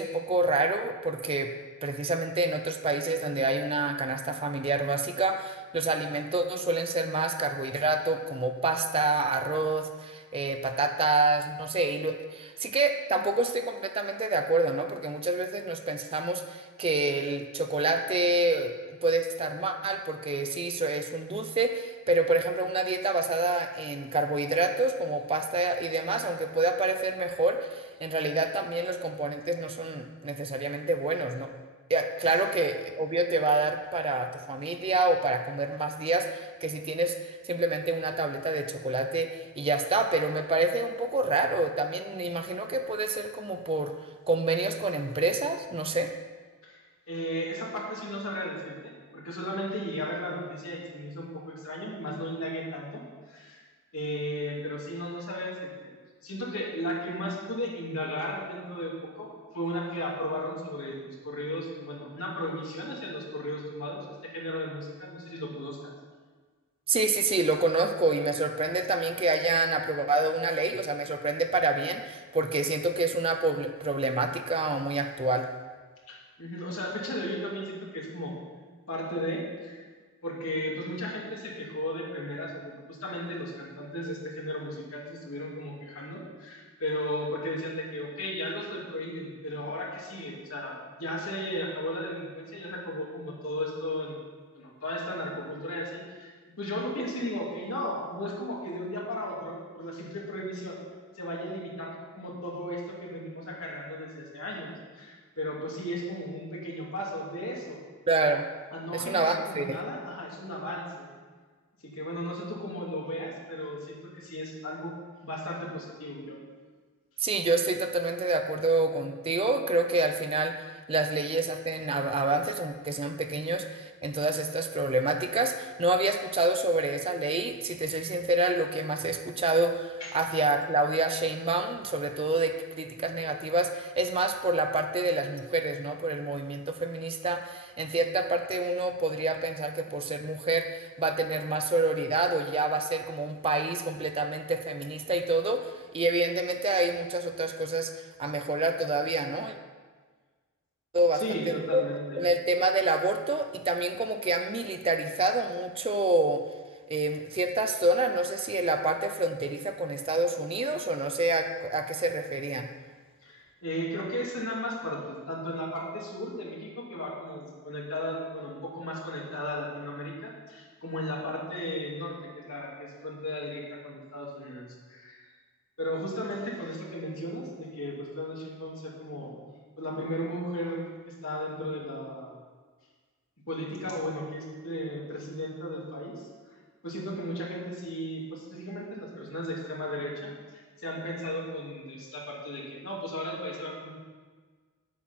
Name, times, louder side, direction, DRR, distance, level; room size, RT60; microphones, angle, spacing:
voice 1, 0.0-1.5 1.8-31.5 31.9-43.9 44.3-46.1 66.9-75.5 108.1-108.5 108.9-109.8 117.2-149.5 150.9-151.8 152.2-156.4 156.9-162.7, right 2 dB, 25° right, 7 dB, 0.6 m, -28 dB
voice 2, 46.6-53.0 53.3-53.6 53.9-55.9 56.2-59.3 59.5-65.8 76.1-78.3 78.9-79.8 80.2-94.2 94.5-96.3 96.6-100.8 101.2-107.8 108.7-111.1 111.8-115.0 115.2-116.4 130.0-130.2 151.1-152.2 163.2-175.2 175.8-179.3 179.8-180.9 181.2-182.3 183.5-186.3 186.8-193.9, equal, 80° left, -3 dB, 2.8 m, -35 dB
9.4 x 8.5 x 5.9 m, 1.4 s
head